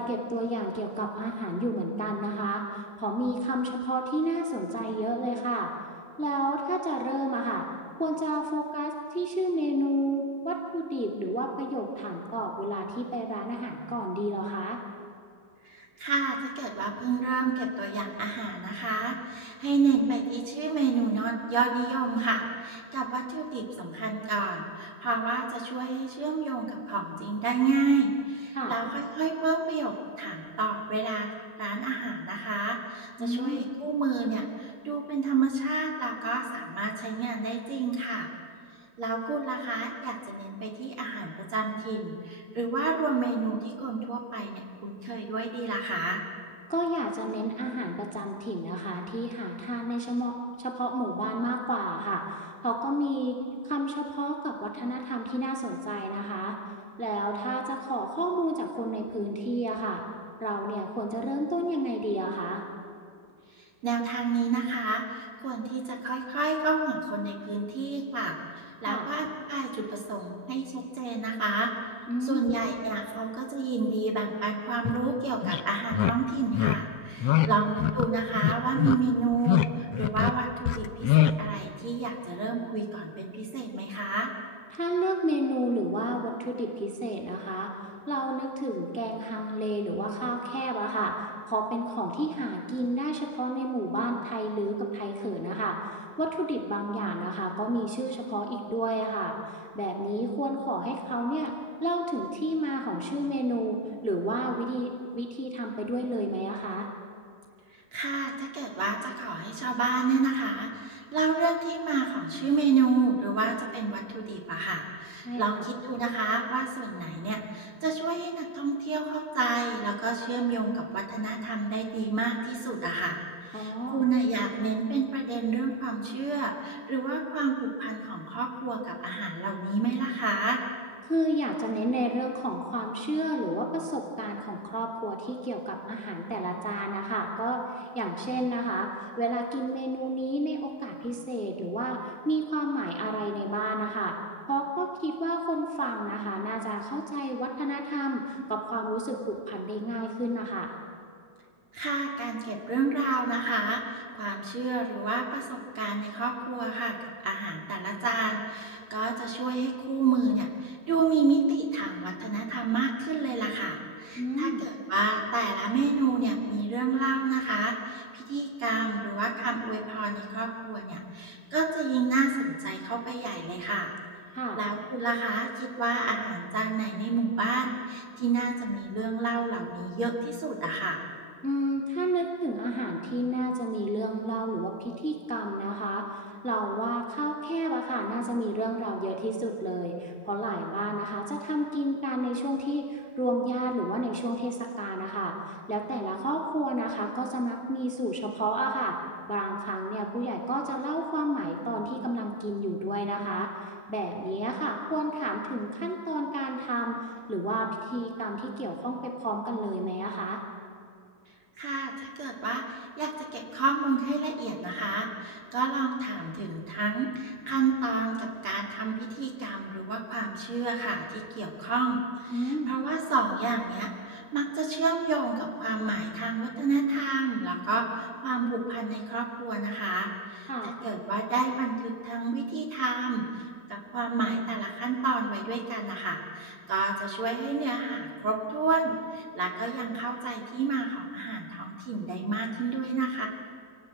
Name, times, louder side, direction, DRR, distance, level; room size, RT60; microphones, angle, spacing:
voice 1, 0.0-5.7 6.2-7.6 8.0-14.8 28.5-28.7 33.2-33.7 46.7-53.4 53.6-56.6 57.0-60.0 60.4-62.6 68.9-69.1 72.1-72.5 77.3-77.6 84.7-87.7 88.1-101.5 101.8-106.9 115.2-115.7 123.5-124.0 131.0-144.2 144.5-150.7 164.2-164.6 174.3-174.6 181.4-199.0 199.3-210.4 222.3-222.7 230.5-230.7, right 1 dB, 5° left, 1 dB, 2.1 m, -31 dB
voice 2, 15.6-31.3 31.6-38.3 39.0-46.2 63.8-71.7 72.2-84.3 107.7-130.6 151.7-173.9 174.5-181.1 211.6-243.3, right 3 dB, 45° right, 1 dB, 3.2 m, -30 dB
sound 1, 74.8-75.0 75.4-75.6 75.9-76.1 76.5-76.8 77.2-77.5 77.8-78.1 78.3-79.0 79.3-79.7 79.9-80.3 80.7-81.3, left 14 dB, 80° left, 1.4 m, -23 dB
28.0 x 18.5 x 8.7 m, 2.4 s
omnidirectional pair, 3.6 m